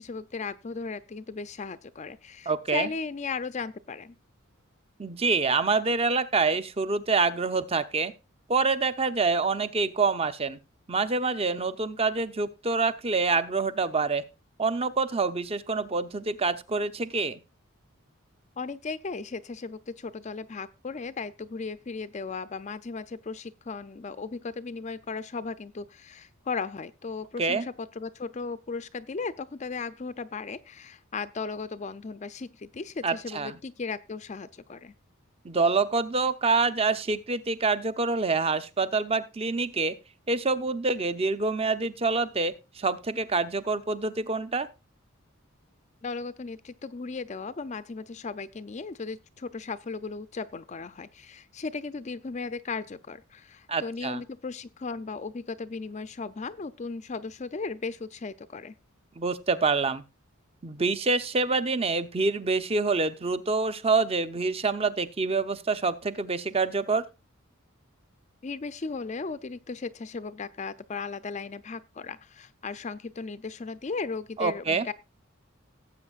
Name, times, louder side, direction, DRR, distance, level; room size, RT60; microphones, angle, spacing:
voice 1, 0.0-4.1 18.6-34.9 46.0-58.7 68.4-74.9, left 4 dB, 35° left, 13 dB, 0.4 m, -36 dB
voice 2, 2.5-2.9 5.0-8.1 8.5-10.6 10.9-14.2 14.6-17.4 27.4-27.7 33.0-33.6 35.4-39.9 40.3-44.7 53.7-54.2 59.2-60.0 60.6-67.0 74.4-74.9, right 4 dB, 30° right, 12 dB, 0.7 m, -26 dB
17.5 x 8.0 x 2.4 m, 0.28 s
head